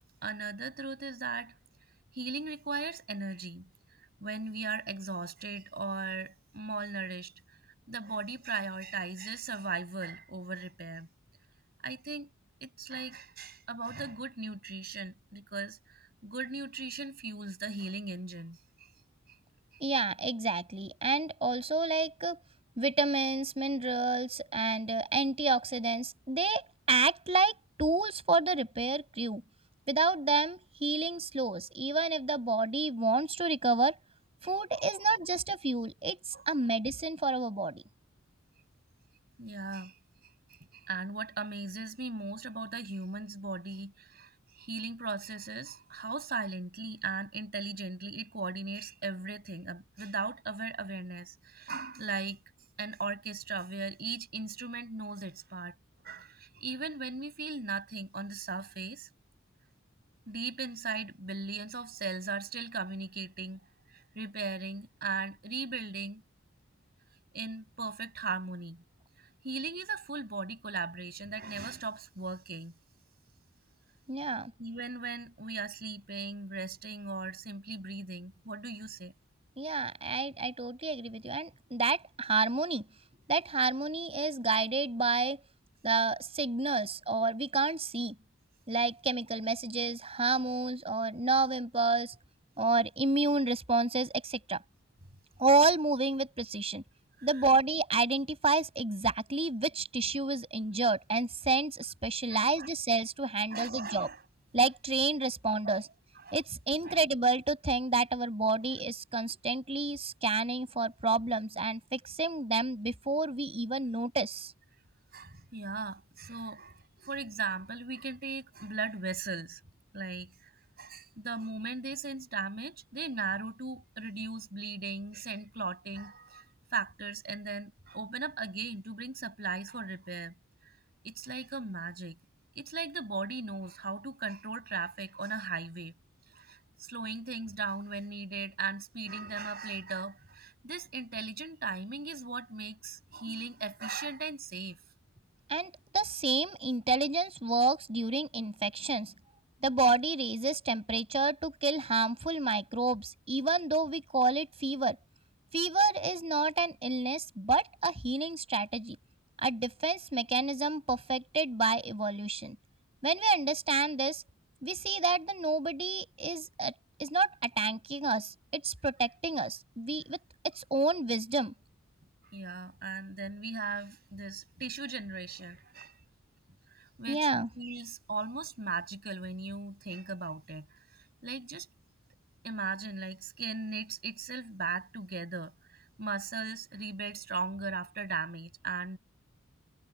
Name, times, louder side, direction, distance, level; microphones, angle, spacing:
voice 1, 0.2-1.5 2.1-3.7 4.2-7.3 7.9-11.1 11.8-12.3 12.6-18.6 34.7-34.9 36.3-36.4 39.4-39.9 40.7-44.3 44.6-52.4 52.8-55.7 56.0-59.1 60.3-63.6 64.1-66.2 67.3-68.8 69.4-72.7 74.6-79.1 97.2-97.3 102.3-102.7 103.5-104.2 105.6-105.8 106.2-106.4 106.8-107.0 115.1-119.6 119.9-120.3 120.8-126.5 126.7-130.3 131.0-132.2 132.6-135.9 136.3-144.8 172.2-176.0 176.7-177.3 177.6-180.7 181.2-181.7 182.4-185.5 186.0-189.0, right 4 dB, 50° right, 7.6 m, -38 dB
voice 2, 19.8-22.4 22.8-29.4 29.9-33.9 34.4-36.2 36.5-37.8 74.1-74.5 79.6-82.9 83.3-85.4 85.8-88.2 88.7-92.1 92.6-94.6 95.4-96.8 97.2-104.1 104.5-105.9 106.3-114.5 145.5-149.1 149.6-155.0 155.5-159.0 159.4-162.6 163.0-164.2 164.6-166.7 167.0-170.2 170.5-171.5 177.1-177.5, right 3 dB, 30° right, 7.5 m, -29 dB
head